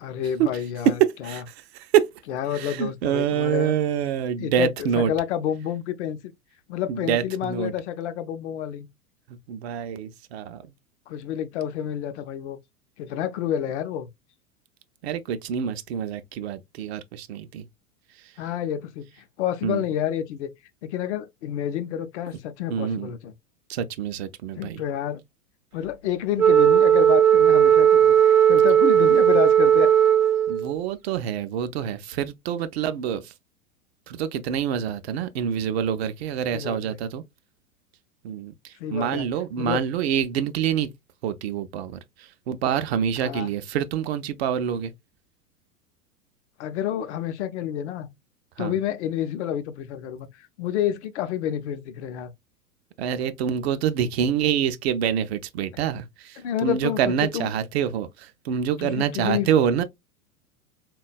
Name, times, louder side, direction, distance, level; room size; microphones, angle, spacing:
voice 1, 0.0-0.9 1.2-1.4 2.3-3.7 4.4-6.2 6.7-8.9 11.1-12.6 13.0-14.1 18.4-19.0 19.4-20.5 20.8-23.3 24.6-25.2 25.7-29.9 36.5-37.0 38.8-39.3 39.6-39.8 43.2-43.5 46.6-48.1 48.6-52.3 56.4-57.5 58.8-59.5, left 10 dB, 55° left, 0.6 m, -29 dB
voice 2, 0.8-2.1 2.5-5.1 6.9-7.7 9.3-10.6 15.0-17.7 19.6-19.8 22.7-23.1 23.7-24.8 30.5-33.3 34.1-37.2 38.2-40.9 41.2-44.9 48.6-48.8 53.0-59.8, right 9 dB, 50° right, 0.5 m, -26 dB
Wind instrument woodwind instrument, 26.4-30.8, right 10 dB, 85° right, 0.7 m, -16 dB
3.7 x 2.2 x 2.4 m
figure-of-eight pair, 95°, 43 cm